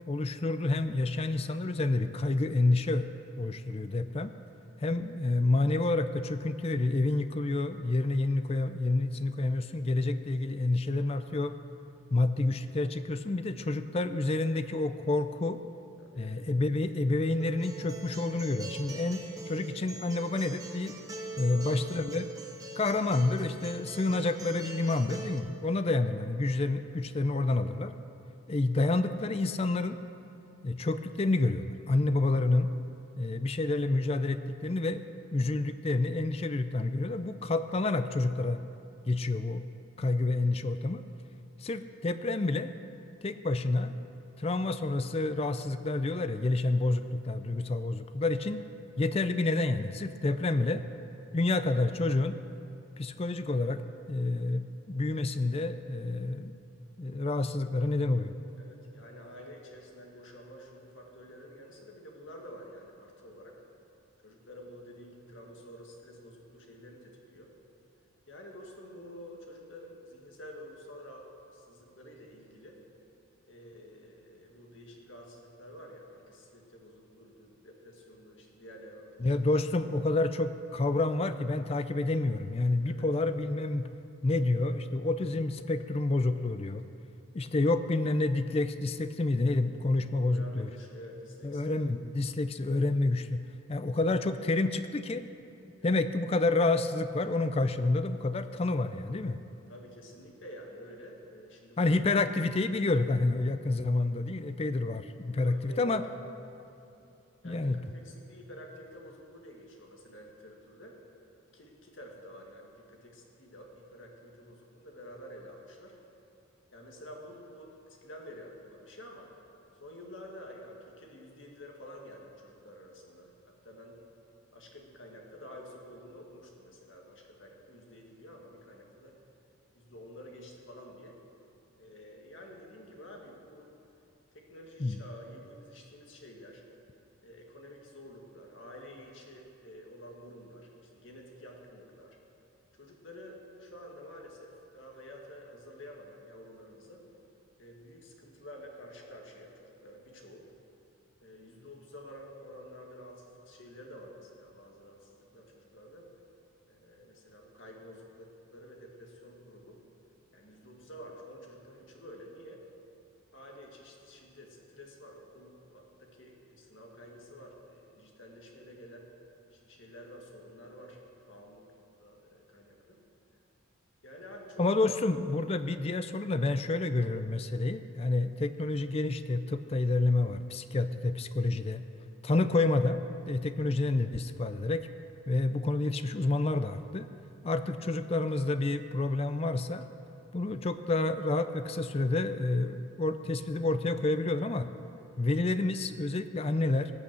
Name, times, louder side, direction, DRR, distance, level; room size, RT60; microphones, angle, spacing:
voice 1, 0.1-3.1 3.4-4.3 4.8-11.6 12.1-15.6 16.2-20.9 21.4-22.2 22.8-27.9 28.5-30.0 30.6-32.7 33.2-35.0 35.3-38.6 39.1-39.6 40.0-41.0 41.6-42.7 43.2-43.9 44.4-48.6 49.0-50.8 51.3-52.4 53.0-53.8 54.1-56.5 57.0-58.3 79.2-83.9 84.2-86.9 87.3-90.7 91.4-93.4 93.7-95.2 95.8-99.4 101.8-106.0 107.4-107.8 134.8-135.0 174.6-181.8 182.2-183.0 183.3-184.9 185.3-187.1 187.4-189.9 190.3-194.7 195.2-196.9, left 2 dB, 30° left, 11 dB, 0.4 m, -29 dB
voice 2, 16.0-16.4 21.5-21.9 25.5-25.7 50.3-50.8 58.6-63.6 64.2-67.5 68.3-72.8 73.5-79.3 82.9-83.1 90.3-91.6 95.8-96.0 99.7-102.0 105.4-106.0 107.4-111.0 111.5-116.0 116.7-119.3 119.7-123.3 123.6-124.0 124.5-129.2 129.7-131.2 131.8-133.7 134.3-136.6 137.2-142.2 142.8-147.0 147.6-150.5 151.2-156.1 156.7-159.8 160.3-162.6 163.3-169.1 169.5-171.0 171.3-171.6 172.0-173.0 174.0-174.6, equal, 65° left, 0 dB, 2.0 m, -49 dB
Acoustic guitar, 17.4-25.4, right 3 dB, 15° right, 1.0 m, -43 dB
18.5 x 6.3 x 7.6 m, 2.7 s
head